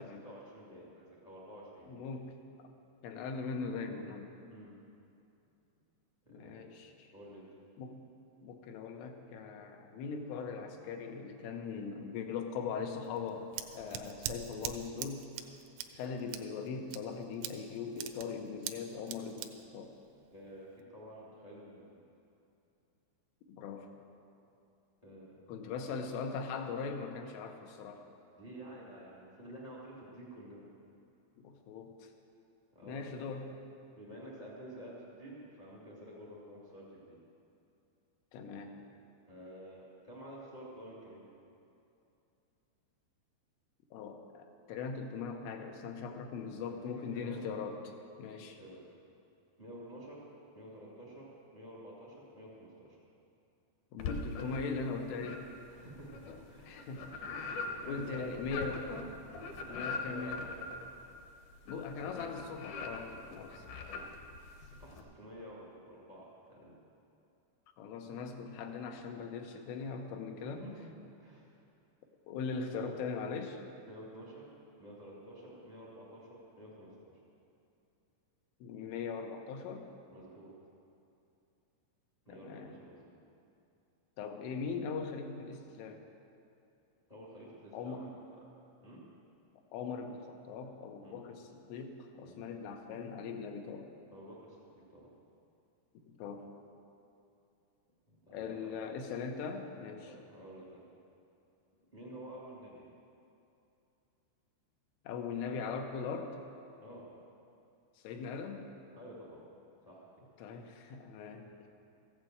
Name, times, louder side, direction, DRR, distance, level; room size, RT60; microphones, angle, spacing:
voice 1, 0.0-2.0 4.5-4.7 6.2-6.7 7.1-7.5 20.3-22.0 25.0-25.4 25.7-25.8 28.4-30.7 32.7-33.3 34.0-37.2 39.3-41.2 46.6-47.4 48.3-48.8 49.6-50.2 50.5-51.3 51.5-53.0 55.7-56.1 56.5-56.9 57.6-58.5 59.5-60.8 64.6-66.7 69.8-69.9 70.4-70.9 71.2-71.5 73.8-74.5 74.8-77.1 80.1-80.5 82.2-83.2 87.1-88.2 88.8-89.0 91.0-91.2 92.2-92.4 94.1-95.1 98.1-98.7 100.0-100.9 101.9-102.8 106.8-107.1 108.9-109.4 109.8-110.1 111.4-111.5, equal, 55° left, -6 dB, 0.4 m, -50 dB
voice 2, 1.9-2.3 2.6-2.7 3.0-4.3 6.3-7.1 7.8-8.0 8.4-15.3 15.9-19.9 23.5-23.9 25.5-28.0 31.4-32.1 32.8-33.5 38.3-38.7 43.9-48.6 53.9-55.5 56.7-57.2 57.9-59.0 59.7-60.4 61.7-63.6 67.8-70.6 72.3-73.6 78.6-79.9 82.3-82.8 84.2-86.1 87.7-88.1 89.7-93.9 96.1-96.5 98.3-100.1 105.1-106.4 108.0-108.7 110.4-111.5, left 5 dB, 85° left, 3 dB, 3.6 m, -40 dB
Scissors, 13.0-20.8, right 11 dB, 85° right, 2.9 m, -44 dB
sound 1, 54.0-54.8 55.2-65.0, left 3 dB, 70° left, 2.5 m, -42 dB
15.0 x 8.8 x 7.8 m, 2.7 s
omnidirectional pair, 5.6 m